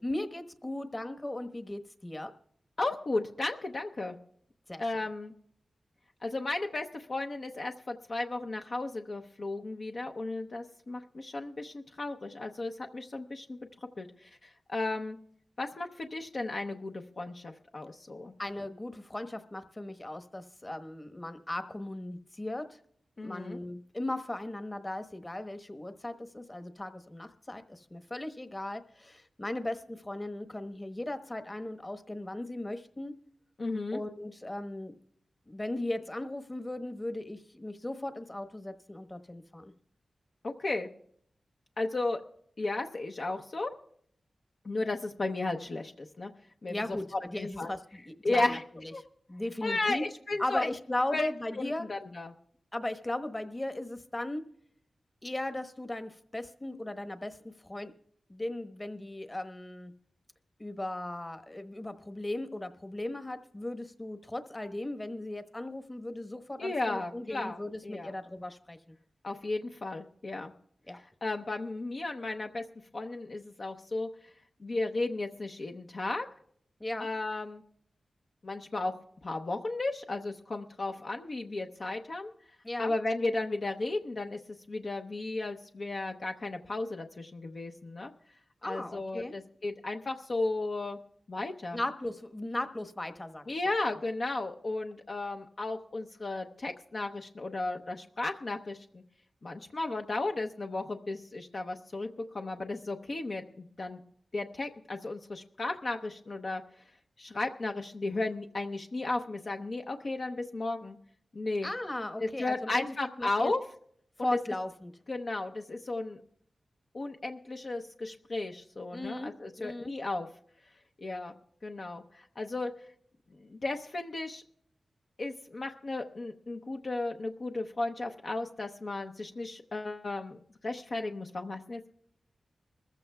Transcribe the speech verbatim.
Mir geht's gut, danke. Und wie geht's dir? Auch gut, danke, danke. Sehr schön. Ähm, also meine beste Freundin ist erst vor zwei Wochen nach Hause geflogen wieder und das macht mich schon 'n bisschen traurig. Also, es hat mich so 'n bisschen betröppelt. Ähm, was macht für dich denn eine gute Freundschaft aus so? Eine gute Freundschaft macht für mich aus, dass, ähm, man A kommuniziert, Mhm. man immer füreinander da ist, egal welche Uhrzeit es ist, also Tages und Nachtzeit, ist mir völlig egal. Meine besten Freundinnen können hier jederzeit ein und ausgehen, wann sie möchten. Mhm. Und, ähm, wenn die jetzt anrufen würden, würde ich mich sofort ins Auto setzen und dorthin fahren. Okay. Also, ja, sehe ich auch so, nur dass es bei mir halt schlecht ist, ne, wenn wir Ja gut, bei sofort dir ist es hinfahren. was i Ja. klar, natürlich, Ja, definitiv. ich bin so Aber in ich glaube, zwölf bei Stunden dir dann da. aber ich glaube, bei dir ist es dann eher, dass du deinen f besten oder deiner besten Freundin, wenn die, ähm, über äh, über Problem oder Probleme hat, würdest du trotz alledem, wenn sie jetzt anrufen würde, sofort ans Ja, Telefon gehen und klar, würdest mit ihr ja. da drüber sprechen? Auf jeden Fall, ja. Ja. Äh, bei mir und meiner besten Freundin ist es auch so, wir reden jetzt nicht jeden Tag, Ja. ähm, manchmal auch paar Wochen nicht. Also, es kommt drauf an, wie wir Zeit haben. Ja. Aber wenn wir dann wieder reden, dann ist es wieder wie, als wäre gar keine Pause dazwischen gewesen, ne? Ah, Also, okay. das geht einfach so weiter. Nahtlos nahtlos weiter, sage ich jetzt Ja, mal. genau. Und, ähm, auch unsere Textnachrichten oder oder Sprachnachrichten, manchmal wa dauert es 'ne Woche, bis ich da was zurückbekomme, aber das ist okay. Mir dann der Text also unsere Sprachnachrichten oder Schreibnachrichten, die hören nie eigentlich nie auf. Wir sagen nie: „Okay, dann bis morgen.“ Ne, Ah, es okay, hört also im einfach Endeffekt passiert auf und es ist fortlaufend. genau, das ist so 'n unendliches Gespräch so, ne? Also, Mhm, es hört mhm. nie auf. Ja, genau. Also, das finde ich, ist macht 'ne 'n 'n gute 'ne gute Freundschaft aus, dass man sich nicht, ähm, rechtfertigen muss: „Warum hast 'n jetzt“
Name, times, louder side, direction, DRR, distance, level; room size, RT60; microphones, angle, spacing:
voice 1, 0.0-2.3 4.7-4.8 18.4-22.6 23.2-33.1 33.9-35.0 35.5-39.7 46.7-48.6 48.8-48.9 49.3-50.0 50.4-51.9 52.7-54.4 55.2-57.4 57.6-57.9 58.3-59.9 60.6-68.8 70.9-71.0 76.8-77.1 82.6-82.9 88.6-89.3 91.7-93.5 111.6-112.8 113.2-113.5 114.2-114.9 118.9-119.3 119.6-119.9, left 1 dB, 25° left, 9 dB, 1.2 m, -37 dB
voice 2, 2.8-4.2 4.8-5.3 6.2-13.6 14.0-15.2 15.6-18.3 23.2-23.6 33.6-34.0 40.4-40.9 41.8-42.2 42.6-43.7 44.6-46.3 46.6-46.8 47.4-47.7 48.2-48.6 48.9-49.0 49.6-50.7 51.1-51.3 51.6-52.3 66.6-68.1 69.2-70.5 70.9-72.6 72.9-74.1 74.6-76.3 77.0-77.6 78.4-78.9 79.2-82.3 82.8-84.4 84.7-88.1 88.6-91.0 91.3-91.8 93.5-99.0 99.4-102.1 102.3-104.0 104.3-106.6 107.2-111.0 111.3-111.7 112.2-113.6 114.2-114.4 115.1-116.2 116.9-120.3 121.0-121.3 121.6-122.7 123.4-124.4 125.2-131.9, left 2 dB, 60° left, 3 dB, 0.7 m, -34 dB
22.0 x 14.5 x 2.3 m, 0.66 s
cardioid pair, 45°, 0 cm